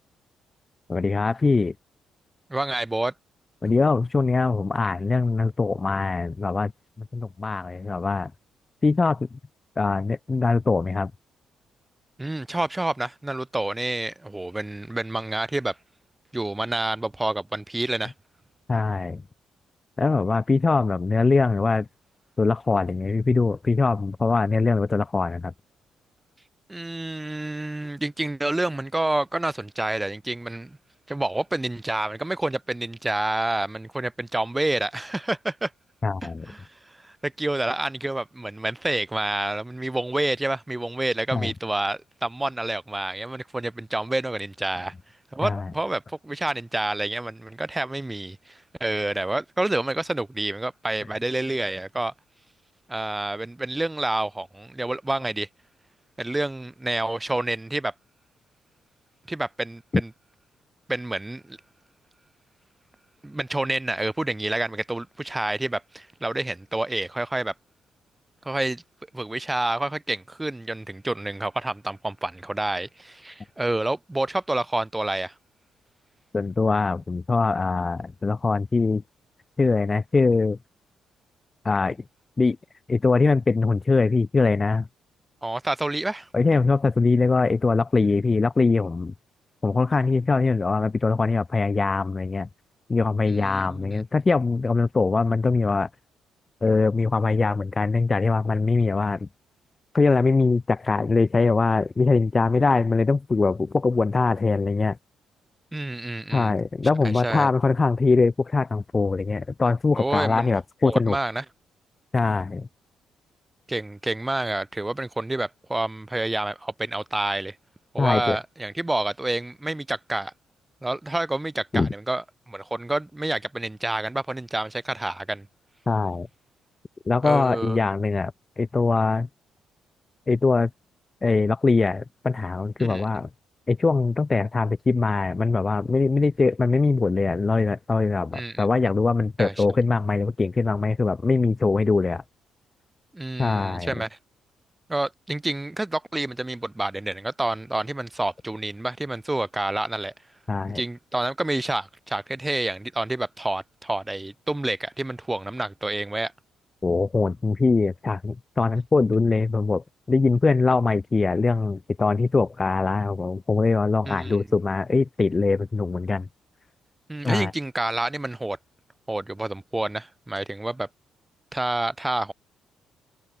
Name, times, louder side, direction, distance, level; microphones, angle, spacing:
voice 1, 0.9-1.7 3.6-6.7 7.1-8.3 8.8-9.3 9.8-11.1 18.7-19.2 20.0-21.9 22.4-25.5 36.0-36.5 41.3-41.5 45.4-45.7 76.3-79.0 79.6-80.6 81.6-82.0 82.4-82.6 82.9-84.9 86.3-89.1 89.6-92.5 92.9-95.9 96.6-99.3 99.9-105.0 106.3-111.2 112.1-112.7 118.0-118.4 121.7-121.9 125.9-126.3 127.1-128.3 128.6-129.3 130.3-130.7 131.2-133.3 133.7-142.2 143.4-144.0 150.5-150.8 156.8-166.3 167.2-167.5, left 4 dB, 30° left, 0.7 m, -22 dB
voice 2, 2.5-3.1 12.2-15.8 16.3-18.1 26.7-30.8 31.1-35.7 36.5-44.9 45.3-52.1 52.9-55.5 56.2-57.9 59.3-60.1 60.9-61.6 63.2-67.5 68.4-68.8 69.1-75.3 85.4-86.3 93.3-94.0 105.7-106.5 107.0-107.5 110.0-110.5 110.8-111.4 113.7-117.6 117.9-120.3 120.8-125.5 127.2-127.8 132.8-133.0 138.3-138.7 139.4-139.6 143.1-144.1 144.9-150.1 150.7-156.3 164.1-164.5 167.1-168.6 169.1-170.9 171.5-172.3, right 2 dB, 15° right, 2.1 m, -28 dB
figure-of-eight pair, 40°, 0 cm